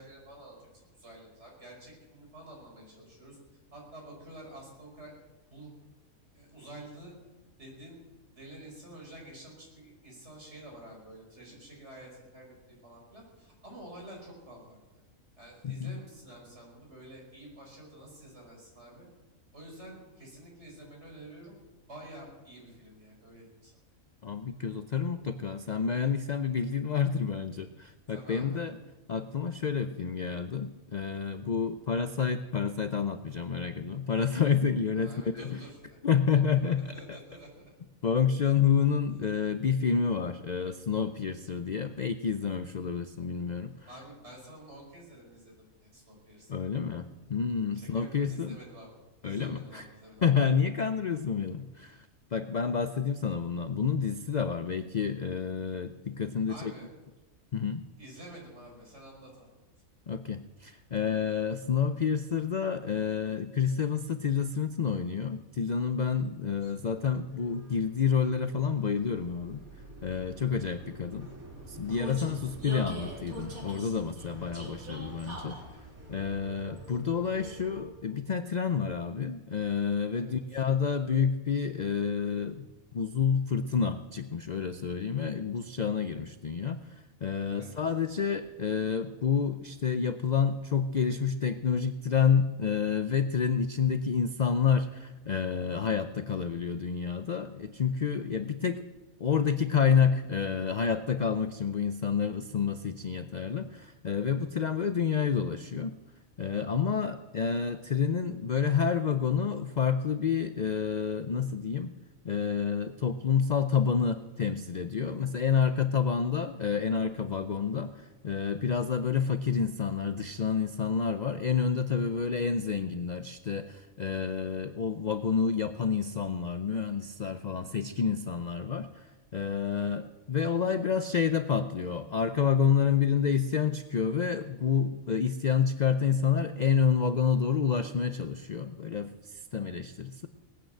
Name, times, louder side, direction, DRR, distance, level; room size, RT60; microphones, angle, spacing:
voice 1, 0.0-3.4 3.7-5.2 5.5-5.7 6.3-7.2 7.6-8.0 8.3-14.8 15.4-19.1 19.5-21.6 21.9-23.7 28.1-28.6 34.9-36.0 36.9-37.7 43.4-43.5 43.9-46.7 47.7-48.9 49.2-50.3 56.5-56.9 58.0-59.5 66.6-66.8 71.2-71.3 80.1-80.4 87.6-87.8 129.8-130.0, right 1 dB, 50° right, -1 dB, 5.6 m, -49 dB
voice 2, 15.6-15.9 24.2-28.8 29.1-35.6 36.0-37.2 38.0-43.7 46.5-48.6 49.2-49.9 50.2-56.7 57.5-57.8 60.1-69.6 70.0-71.3 71.7-75.6 76.1-82.7 82.9-86.8 87.2-98.8 99.2-105.9 106.4-111.9 112.2-140.3, left 6 dB, 55° left, 10 dB, 0.5 m, -29 dB
Vehicle, 66.5-78.1, right 1 dB, 80° right, 3.8 m, -45 dB
19.0 x 9.0 x 7.8 m, 1.2 s
omnidirectional pair, 1.5 m